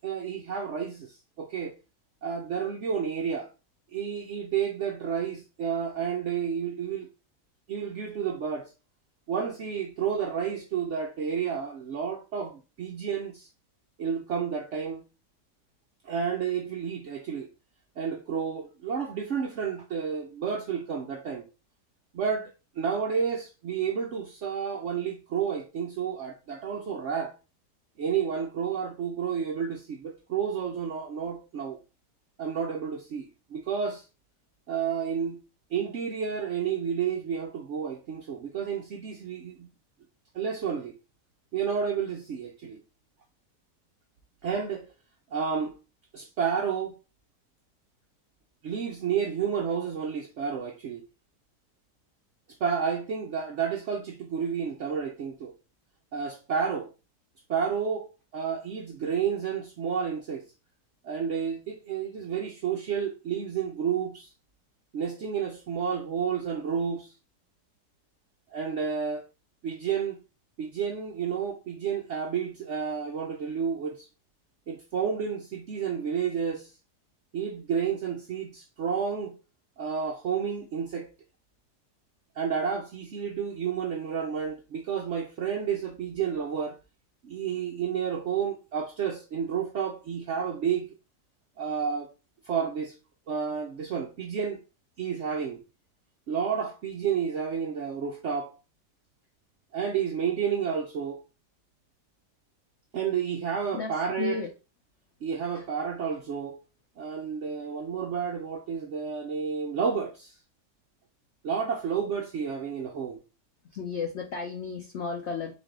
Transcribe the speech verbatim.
uh, he have rices. Okay, uh, there will be one area. He, he take that rice uh, and uh, he, will- he will he will give to the birds. Once he throw the rice to that area, lot of pigeons will come that time, and it will eat actually, and crow. Lot of different different uh, birds will come that time. But nowadays we able to saw only crow. I think so. At that also rare. Any one crow or two crow you able to see, but crows also not not now. I'm not able to see because uh, in interior any village we have to go. I think so because in cities we less only. We are not able to see actually. And um, sparrow lives near human houses only. Sparrow actually. Spa- I think that that is called chittukuruvi in Tamil. I think so. Uh, sparrow. Sparrow uh, eats grains and small insects, and uh, it, it is very social. Lives in groups, nesting in a small holes and roofs. And uh, pigeon, pigeon. You know, pigeon habits. Uh, I want to tell you, it's it found in cities and villages. Eat grains and seeds. Strong uh, homing insect and adapts easily to human environment because my friend is a pigeon lover. He in your home upstairs in rooftop he have a big uh, for this uh, this one pigeon he is having lot of pigeon he is having in the rooftop, and he is maintaining also. And he have a That's parrot. great. He have a parrot also. And uh, one more bird, what is the name, lovebirds. Lot of lovebirds he having in the home. Yes, the tiny, small color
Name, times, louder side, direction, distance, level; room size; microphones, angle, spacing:
voice 1, 0.0-1.8 2.2-3.5 3.9-7.1 7.7-8.7 9.3-13.5 14.0-15.0 16.0-17.5 18.0-21.4 22.1-27.3 28.0-31.8 32.4-34.1 34.7-35.4 35.7-39.7 40.3-40.9 41.5-42.8 44.4-44.9 45.3-45.8 46.1-47.0 48.6-51.0 52.6-55.5 56.1-56.9 57.5-60.4 61.0-64.3 64.9-67.1 68.5-69.3 69.6-70.2 70.6-74.1 74.7-76.7 77.3-79.4 79.8-81.1 82.3-86.8 87.2-90.9 91.6-92.1 92.4-93.0 93.3-94.6 95.0-95.6 96.3-98.6 99.7-101.2 102.9-104.4 105.2-106.6 107.0-110.4 111.4-113.2, right 7 dB, 75° right, 0.6 m, -31 dB
voice 2, 103.7-104.5 105.5-105.6 113.7-115.5, left 5 dB, 60° left, 0.7 m, -33 dB
4.0 x 3.5 x 3.5 m
omnidirectional pair, 1.9 m